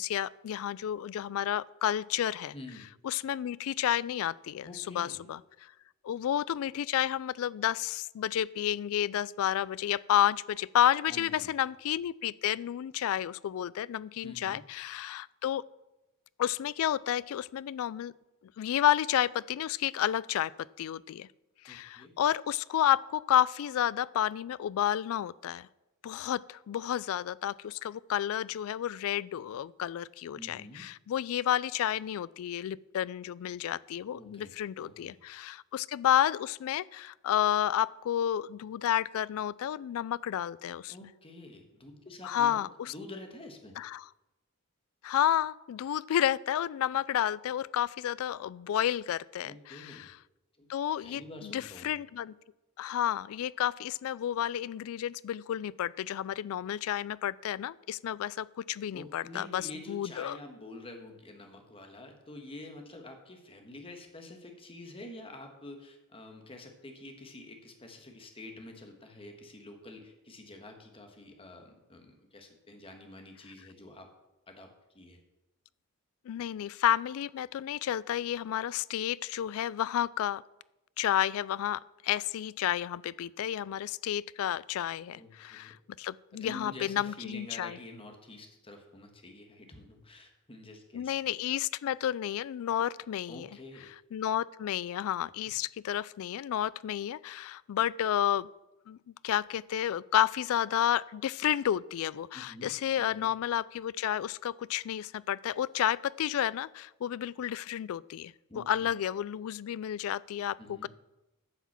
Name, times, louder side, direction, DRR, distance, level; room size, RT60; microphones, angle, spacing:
voice 1, 0.0-2.5 3.0-5.7 6.0-15.6 16.4-18.1 18.6-21.3 21.6-25.7 26.0-41.1 42.2-42.9 43.8-44.1 45.0-50.1 50.7-52.3 52.8-59.6 59.9-60.4 76.3-80.4 81.0-87.8 90.9-93.5 94.1-98.5 98.9-99.0 99.2-110.9, left 11 dB, 70° left, 18 dB, 0.3 m, -31 dB
voice 2, 2.5-2.9 4.6-5.2 11.1-11.6 14.2-14.6 21.7-22.1 30.3-30.9 34.1-34.5 34.8-35.2 40.9-43.8 49.4-50.1 50.6-50.7 51.0-52.0 58.9-74.1 74.5-75.2 85.1-85.8 86.3-91.3 93.3-93.9 95.4-95.5 102.3-103.3 108.5-108.9 110.6-110.9, left 2 dB, 25° left, 4 dB, 1.5 m, -48 dB
10.0 x 5.9 x 7.3 m, 0.99 s
head